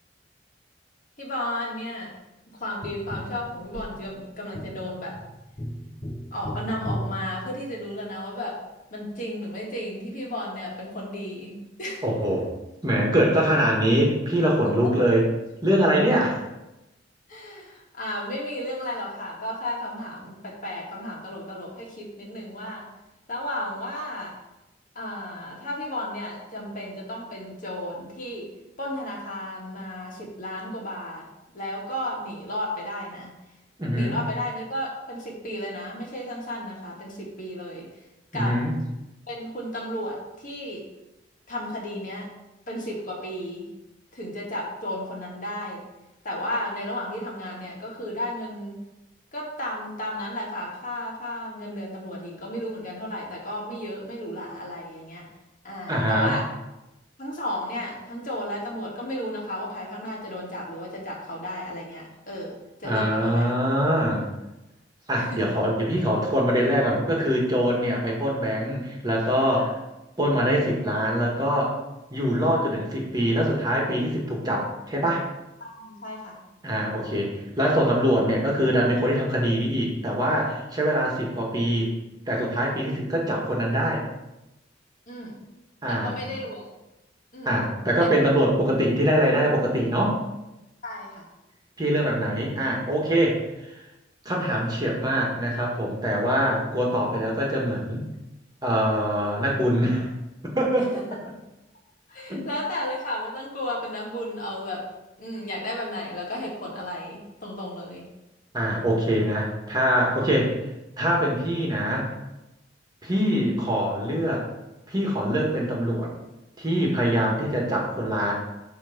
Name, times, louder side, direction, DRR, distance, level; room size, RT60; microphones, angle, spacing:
voice 1, 1.2-2.1 2.5-5.2 6.3-8.6 8.9-12.0 14.8-14.9 17.3-22.9 23.3-24.4 25.0-28.5 28.8-31.3 31.5-33.3 33.9-37.9 38.3-38.6 39.3-40.9 41.5-42.3 42.7-43.7 44.1-45.8 46.2-48.8 49.3-55.3 55.6-56.5 57.2-63.5 65.1-65.6 69.5-69.7 75.6-76.4 85.1-85.4 85.9-86.6 87.3-87.6 88.0-88.1 90.8-91.3 100.8-100.9 102.1-104.9 105.2-108.0, left 1 dB, 45° left, -3 dB, 1.8 m, -33 dB
Tap, 2.8-8.1 10.7-10.8, equal, 20° left, 0.9 m, -37 dB
voice 2, 12.0-12.5 12.8-15.2 15.6-16.4 33.8-34.2 38.3-38.7 55.9-56.3 62.8-64.2 65.1-69.7 70.2-71.8 72.1-75.2 76.6-81.9 82.3-84.0 85.8-86.2 87.4-90.2 91.8-93.7 94.2-98.1 98.6-100.1 100.4-101.0 102.3-102.5 108.5-110.5 111.0-112.1 113.0-114.5 114.9-116.1 116.6-118.3, equal, 20° right, -2 dB, 1.4 m, -23 dB
8.6 x 3.1 x 5.8 m, 0.96 s
head